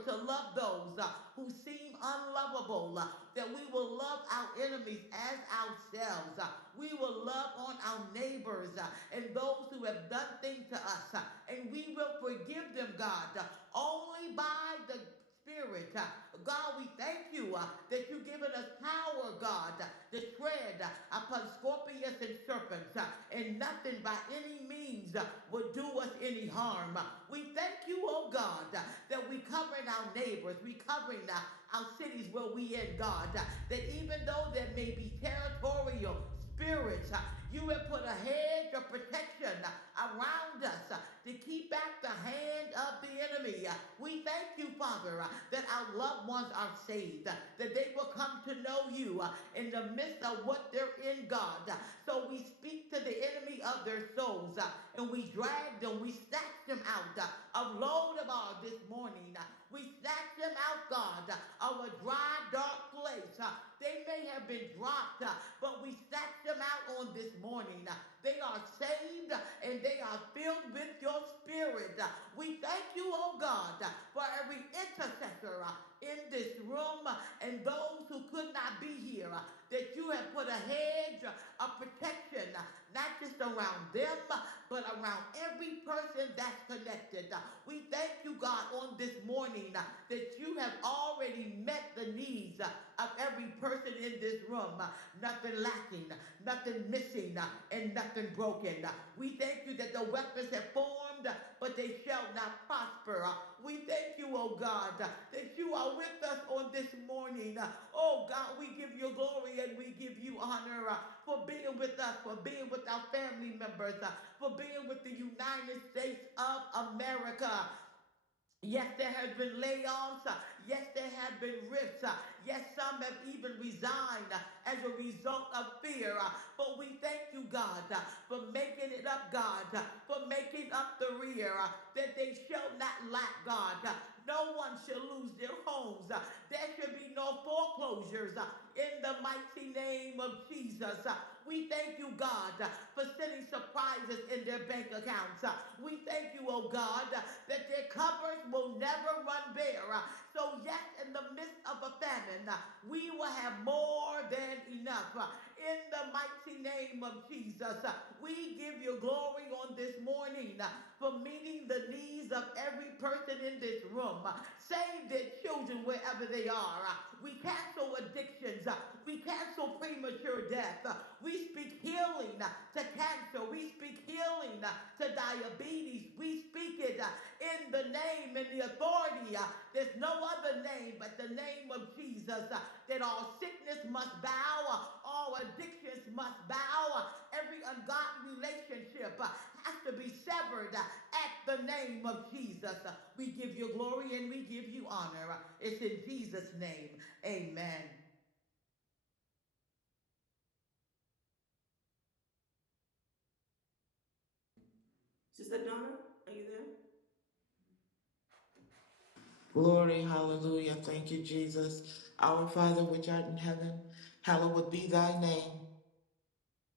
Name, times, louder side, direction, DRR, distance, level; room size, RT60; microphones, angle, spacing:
voice 1, 0.0-15.1 15.5-36.2 36.6-117.8 118.6-198.0, right 2 dB, 20° right, 3 dB, 0.4 m, -41 dB
sound 1, 32.7-38.0, left 1 dB, 50° left, 0.7 m, -45 dB
voice 2, 205.3-206.0 206.3-206.7 208.3-209.5, right 1 dB, 55° right, 3 dB, 0.7 m, -46 dB
voice 3, 209.5-215.6, left 4 dB, 85° left, 9 dB, 0.4 m, -33 dB
4.0 x 2.8 x 4.4 m, 0.95 s
head